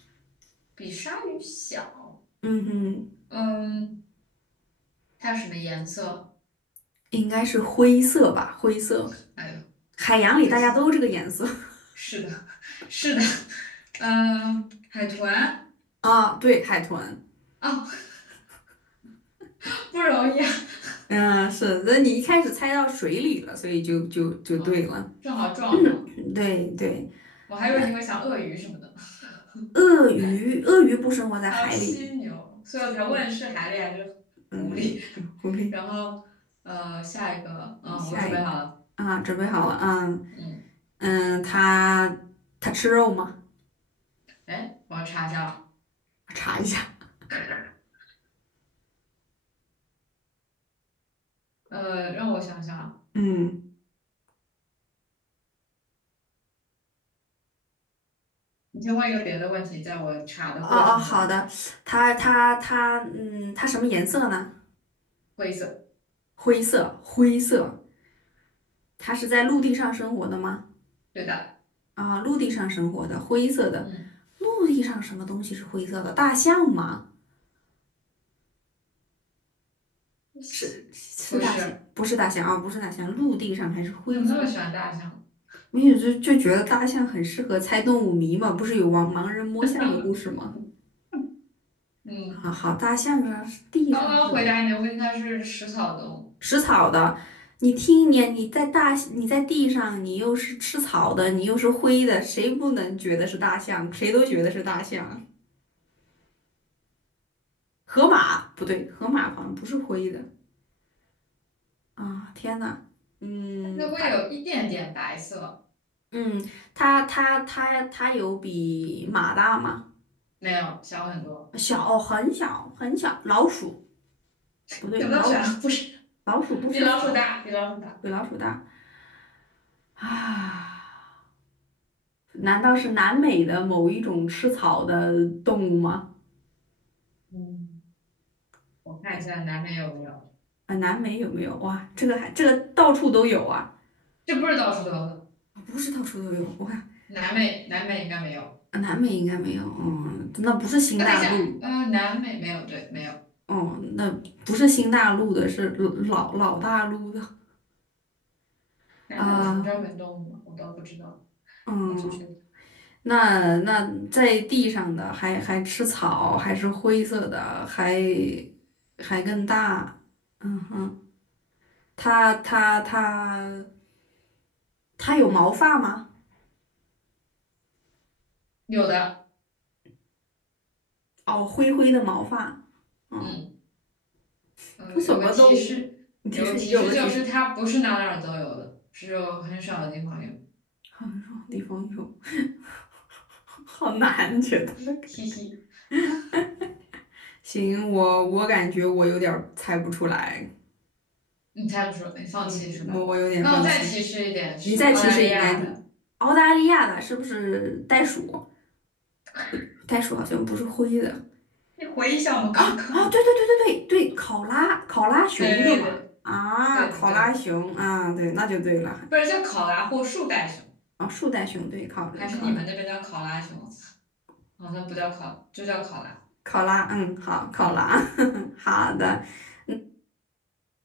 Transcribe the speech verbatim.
比鲨鱼小。嗯哼，嗯，它什么颜色？应该是灰色吧，灰色。哎呦，海洋里大家都这个颜色。是的，是的。嗯，海豚。啊，对，海豚。哦，不容易啊。嗯，是，那你一开始猜到水里了，所以就就就对了。正好撞上。对对。我还以为你会想鳄鱼什么的。鳄鱼，鳄鱼不生活在海里。犀牛，所以我才问是海里还是湖里。湖里。然后，呃，下一个，嗯，我准备好了。啊，准备好了，嗯。嗯。嗯，它它吃肉吗？哎，我要查一下。查一下。呃，让我想想。嗯。你先问一个别的问题，在我查的过程中。哦哦，好的。它它它，嗯，它什么颜色呢？灰色。灰色，灰色。它是在陆地上生活的吗？对的。啊，陆地上生活的，灰色的。陆地上什么东西是灰色的？大象吗？是是大象，不是大象啊，不是大象，陆地上还是灰色。你那么喜欢大象？没有，就就觉得大象很适合猜动物谜嘛，不是有盲盲人摸象的故事吗？嗯，啊好，大象啊，地上。刚刚回答你的问题，它是食草动物。食草的，你听你你在大你在地上，你又是吃草的，你又是灰的，谁不能觉得是大象？谁都觉得是大象。河马不对，河马好像不是灰的。啊天呐，嗯。那会有一点点白色。嗯，它它它它有比马大吗？没有，小很多。小，很小很小。老鼠。不对，老鼠不是。老鼠不是。比老鼠大，比老鼠大。比老鼠大。啊，难道是南美的某一种吃草的动物吗？嗯，我看一下南美有没有。啊，南美有没有？哇，这个还这个到处都有啊。这不是到处都有。不是到处都有，我看。南美南美应该没有。啊，南美应该没有，嗯，那不是新大陆。呃，南美没有，对，没有。哦，那不是新大陆的，是老老大陆的。啊，专门动物吗？我倒不知道。嗯，那那在地上的还还吃草，还是灰色的，还还更大。嗯哼，它它它它有毛发吗？有的。哦，灰灰的毛发。嗯。嗯。什么都。有提示就是它不是哪哪都有的，只有很少的地方有。很少地方有。好难，觉得。嘻嘻。行，我我感觉我有点猜不出来。你猜不出来，你放弃是吧？我我有点放弃。那我再提示一点。你再提示一点。澳大利亚的是不是袋鼠？袋鼠好像不是灰的。你回忆一下我们刚刚。啊，对对对对对对，考拉考拉熊对吗？啊，考拉熊啊，对，那就对了。不是叫考拉或树袋熊。啊，树袋熊对，考拉。还是你们那边叫考拉熊？好像不叫考，就叫考拉。考拉，嗯，好，考拉，好的。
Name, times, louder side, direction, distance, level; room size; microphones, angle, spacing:
voice 1, 0.8-2.1 3.3-3.9 5.2-6.2 9.4-9.6 10.4-10.6 12.0-15.6 17.6-18.4 19.6-21.1 24.6-24.8 25.2-26.0 27.5-29.7 30.2-30.3 31.5-34.1 34.6-35.2 35.7-36.2 36.6-38.7 40.3-40.6 44.5-45.6 47.3-47.7 51.7-52.9 58.7-61.3 65.4-65.7 71.1-71.5 73.8-74.0 80.3-80.7 81.3-81.7 84.1-85.2 85.5-85.6 89.6-90.1 90.5-90.6 91.1-91.3 92.0-92.4 93.9-96.3 113.7-115.5 120.4-121.4 124.7-126.0 126.7-128.0 137.3-137.7 138.9-140.2 144.3-145.2 147.1-148.5 151.0-153.2 159.1-161.1 161.8-162.3 178.7-179.2 183.2-183.4 184.8-185.8 186.3-190.3 195.1-196.2 201.5-203.0 203.4-205.7 209.3-209.6 211.8-213.1 215.4-216.0 216.7-217.4 219.1-220.6 222.2-223.9 224.6-226.2 227.6-227.8, left 2 dB, 50° left, 1.1 m, -28 dB
voice 2, 2.4-3.0 7.1-9.1 10.0-11.7 16.0-17.1 21.1-25.1 25.7-27.0 27.8-27.9 29.7-32.0 34.5-34.9 35.4-35.7 37.9-38.4 39.0-40.2 41.0-42.2 42.6-43.3 46.3-46.9 53.1-53.5 60.6-64.5 66.4-67.7 69.0-70.6 72.0-73.8 74.4-77.0 80.5-81.6 82.0-84.5 85.7-90.5 92.4-94.4 96.4-105.2 107.9-110.2 112.0-112.8 113.2-114.1 116.1-119.8 121.5-123.7 124.8-125.4 126.3-126.8 128.0-128.6 130.0-131.1 132.3-136.0 140.7-143.6 145.6-146.8 148.7-151.5 153.5-154.2 154.5-157.3 159.2-159.8 161.7-162.2 163.0-168.4 169.0-169.9 170.4-170.9 172.0-173.6 175.0-176.0 181.3-182.5 183.1-183.4 184.6-184.7 184.9-185.8 186.2-187.1 190.9-192.8 193.1-193.2 193.5-195.0 195.9-196.7 197.2-200.5 202.4-203.7 204.6-205.7 206.2-208.4 209.5-209.6 209.9-211.2 212.5-215.9 216.2-219.0 221.0-222.1 222.4-222.5 226.5-229.7, left 2 dB, 85° left, 1.1 m, -22 dB
2.9 x 2.6 x 3.1 m
head